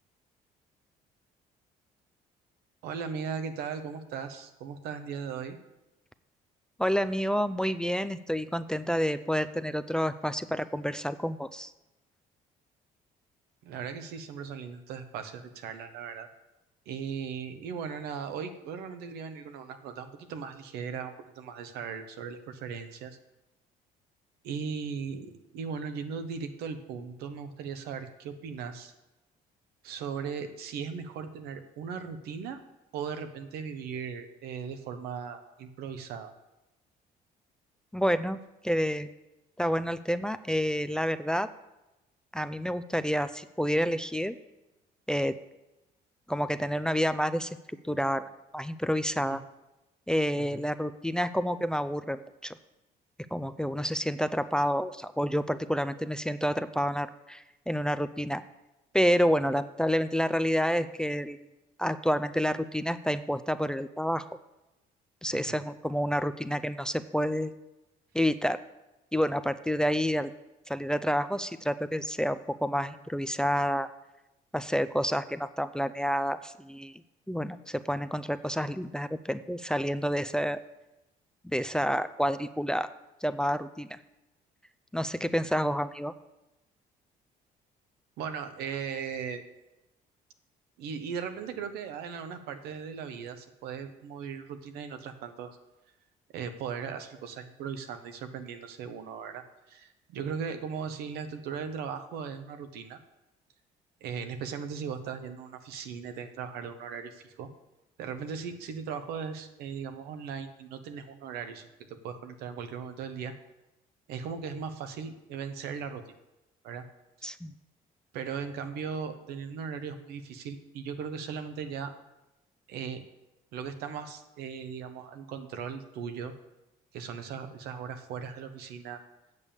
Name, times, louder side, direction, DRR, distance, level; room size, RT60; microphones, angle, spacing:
voice 1, 2.8-5.6 13.6-16.3 16.9-23.2 24.4-28.9 29.8-32.6 32.9-36.3 49.3-49.4 50.3-50.6 65.3-65.6 88.2-89.4 90.8-95.5 96.3-103.0 104.0-107.5 108.0-113.3 114.1-116.0 116.6-116.8 117.2-117.3 118.1-121.9 122.7-123.0 123.5-126.3 126.9-129.0, right 6 dB, 85° right, 8 dB, 1.1 m, -38 dB
voice 2, 6.8-11.7 37.9-38.4 38.6-39.1 39.6-41.5 42.3-44.4 45.1-45.4 46.3-47.5 47.8-48.3 48.5-49.4 50.1-52.5 53.3-58.4 58.9-61.4 61.8-64.3 65.2-67.5 68.1-68.6 69.1-70.3 70.7-73.9 74.5-77.0 77.3-80.6 81.4-82.9 83.2-84.0 84.9-86.1 117.2-117.5, equal, 5° left, 12 dB, 0.4 m, -29 dB
8.2 x 7.2 x 7.0 m, 0.97 s
cardioid pair, 110°, 16 cm